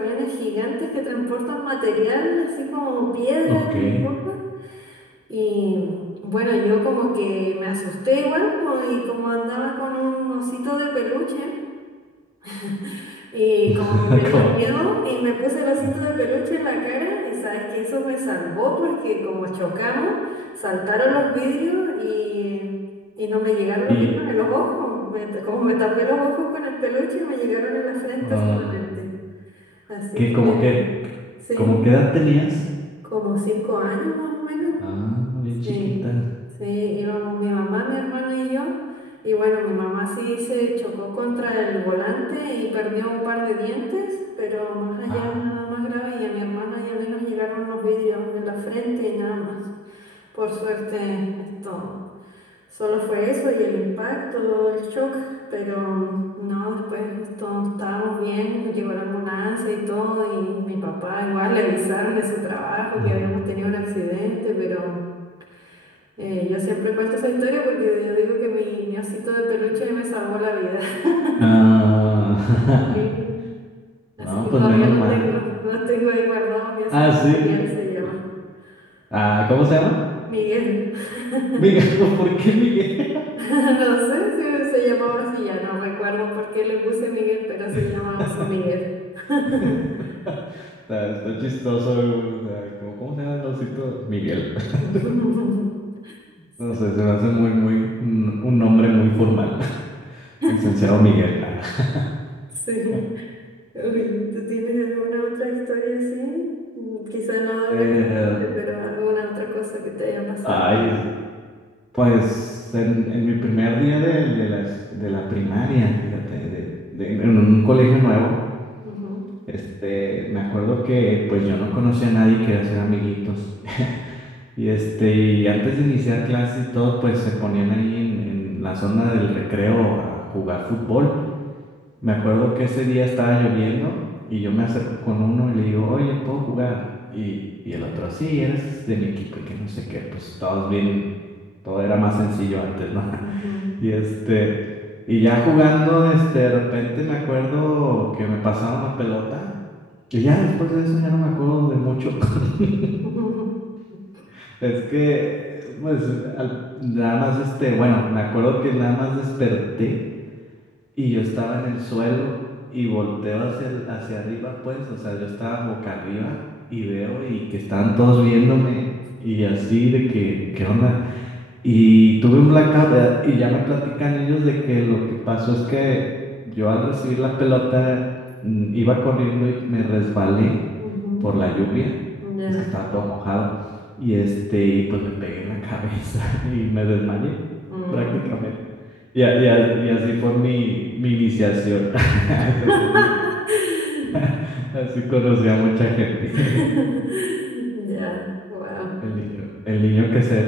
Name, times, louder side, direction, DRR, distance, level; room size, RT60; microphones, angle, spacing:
voice 1, 0.0-4.4 4.7-5.0 5.3-11.5 12.4-22.7 23.2-29.1 29.9-30.8 31.5-31.8 33.1-34.8 35.6-36.0 36.6-38.7 39.2-49.6 50.0-51.9 52.8-65.0 66.2-71.5 72.8-73.4 74.2-78.2 80.3-81.7 83.4-88.8 89.2-89.8 91.3-91.4 94.8-95.7 96.0-96.2 96.7-96.8 100.4-100.9 102.7-103.3 103.7-106.5 106.7-107.9 108.2-110.6 118.8-119.3 143.2-143.7 153.0-153.5 154.1-154.2 180.8-181.3 182.2-182.7 187.7-188.4 192.4-194.2 196.3-199.0, left 1 dB, 20° right, -4 dB, 3.6 m, -23 dB
voice 2, 3.5-4.0 13.7-14.5 23.9-24.2 28.2-28.8 30.2-30.8 31.6-32.6 34.8-35.6 35.9-36.2 45.1-45.4 63.0-63.3 71.4-73.0 74.2-75.3 76.9-77.5 79.1-80.0 81.6-82.9 87.7-87.9 90.5-94.4 96.6-99.7 100.1-102.1 107.7-108.4 110.4-111.1 111.9-114.6 114.9-116.7 116.9-118.4 119.5-124.3 124.6-131.1 132.0-134.0 134.3-136.8 137.1-137.4 137.7-141.0 141.6-143.4 143.8-144.5 145.1-149.5 150.1-152.7 154.3-160.0 161.0-162.3 162.7-166.4 166.7-168.8 169.2-171.4 171.6-176.0 176.5-178.0 178.4-180.6 181.2-181.9 182.7-183.5 184.0-187.3 187.9-188.5 189.1-193.0 194.1-196.6 199.0-200.4, equal, 5° right, -9 dB, 2.0 m, -19 dB
16.0 x 10.0 x 5.1 m, 1.6 s
head